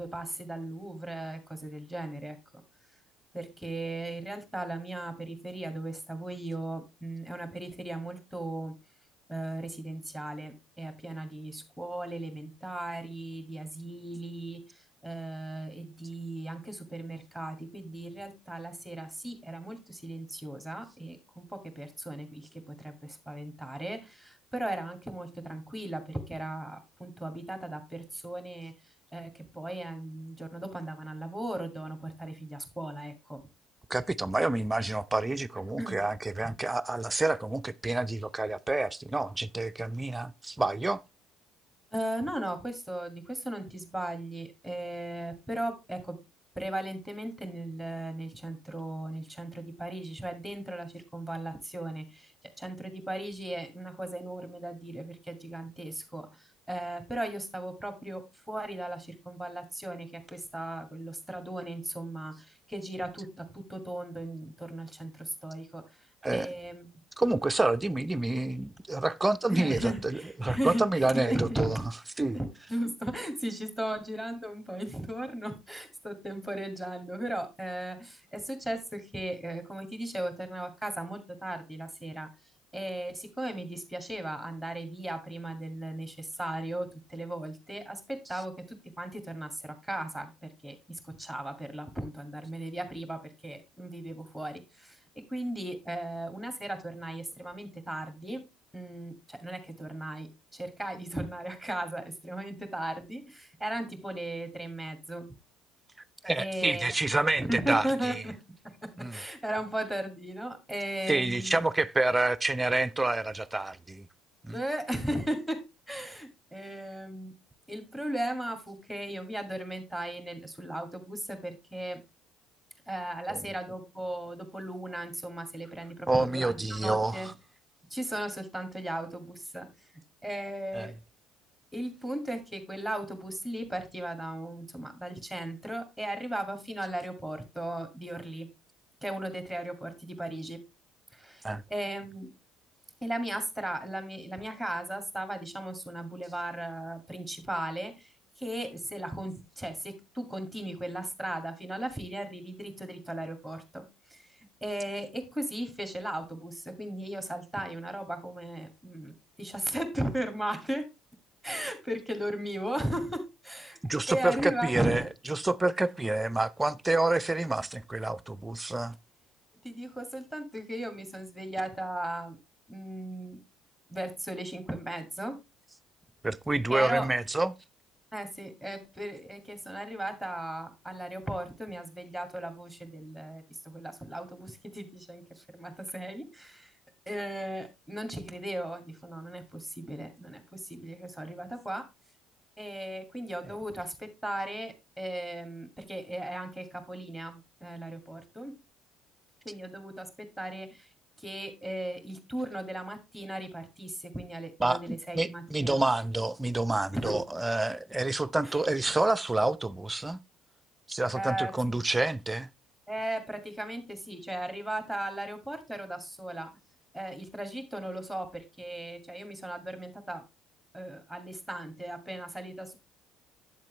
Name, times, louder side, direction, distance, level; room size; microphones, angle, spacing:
voice 1, 0.0-2.6 3.3-8.7 9.3-33.4 35.8-36.0 36.4-36.5 41.9-46.2 46.6-52.3 52.6-66.9 69.5-71.9 72.3-82.3 82.7-98.4 98.7-105.4 106.4-106.9 107.4-111.6 114.5-117.3 117.7-122.0 122.9-127.3 127.9-129.9 130.2-130.9 131.7-138.5 139.0-140.7 141.1-142.3 143.0-160.9 161.4-163.8 164.1-165.1 169.6-172.4 172.7-173.4 173.9-175.4 176.7-177.1 178.1-186.7 187.1-191.9 192.6-198.6 199.4-200.9 201.2-205.8 206.9-207.3 208.4-208.6 211.1-211.5 212.9-216.5 216.9-220.2 220.7-222.8, right 1 dB, ahead, 2.2 m, -37 dB
voice 2, 33.9-41.0 66.2-66.5 67.2-71.8 72.2-72.4 106.2-107.9 109.0-109.2 111.1-114.1 114.5-114.6 123.3-123.4 126.1-127.1 130.7-130.9 141.4-141.6 163.8-165.0 165.3-169.0 176.2-177.5 204.6-210.2 210.9-212.5, right 2 dB, 15° right, 0.5 m, -28 dB
8.7 x 7.4 x 3.1 m
hypercardioid pair, 60°, 0 cm